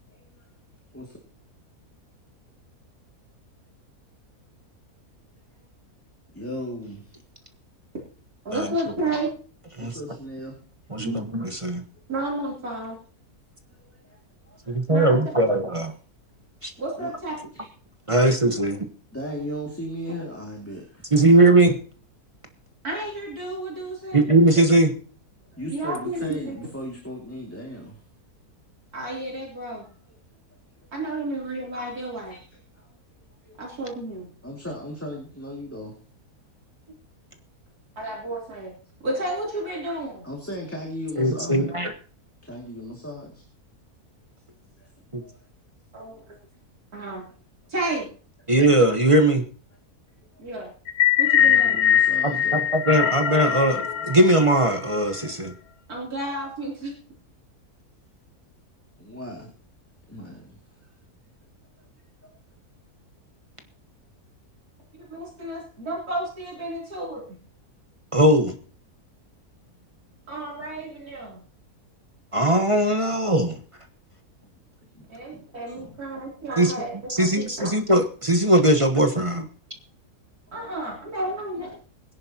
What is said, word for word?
无所Yo. What's up, Mike? What's up, Neil? What you doing today? No, I'm fine. What's up, Taxi? I ain't still sleeping. Dang, you don't see me in here? I bet. Does he hear me? I ain't hear dude. What dude said? You hear me, Sissy? You spoke to Tank before you spoke to me. Damn. Oh, yeah, they broke. I know him in real life. They're white. I showed him. I'm trying. I'm trying to know you though. I got boyfriend. Well, tell me what you been doing. I'm saying, can I give you a massage? Can I give you a massage? Um, Tay. Yeah, you hear me? Yeah. What you been doing? I've, I've been, I've been, uh, give me a mod, uh, Sissy. I'm glad. Why? Man. You been still, them folks still been into it. Oh. Um, Raven them. I don't know. Sissy, Sissy, Sissy, what is your boyfriend? Uh-uh.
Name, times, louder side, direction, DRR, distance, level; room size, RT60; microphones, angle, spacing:
voice 1, 0.1-0.5 0.9-1.2 5.5-5.6 6.3-7.2 9.8-10.6 13.7-14.2 14.5-15.1 17.0-17.1 17.5-17.6 19.1-21.1 24.1-24.2 25.5-28.0 29.8-30.1 30.8-30.9 32.3-32.9 33.4-33.8 34.4-36.0 40.2-41.7 42.4-43.4 44.8-44.9 45.2-45.4 47.0-47.1 51.4-52.7 59.0-59.5 60.1-60.6 62.2-62.3 74.9-75.1 75.3-76.0, equal, 10° left, -1 dB, 2.3 m, -37 dB
voice 2, 8.5-9.3 11.0-11.2 12.1-13.0 14.9-15.3 16.8-17.4 22.8-24.2 25.7-26.6 28.9-29.8 30.9-32.4 33.6-34.3 38.0-38.7 39.0-40.2 45.9-46.2 46.9-47.2 47.7-48.1 50.4-50.7 51.2-51.8 55.9-56.9 64.9-67.2 70.3-71.4 75.1-77.7 80.5-81.7, right 1 dB, 70° right, -3 dB, 3.8 m, -31 dB
voice 3, 10.9-11.8 14.7-15.9 16.6-16.7 18.1-18.9 21.1-21.8 24.1-24.9 41.2-41.9 45.1-45.2 48.5-49.4 52.2-55.5 68.1-68.6 72.3-73.6 76.6-76.7 77.1-79.5, right 1 dB, 20° right, 5 dB, 1.1 m, -19 dB
sound 1, 50.9-55.2, left 10 dB, 75° left, 1.2 m, -22 dB
20.5 x 10.5 x 2.9 m, 0.40 s
omnidirectional pair, 1.6 m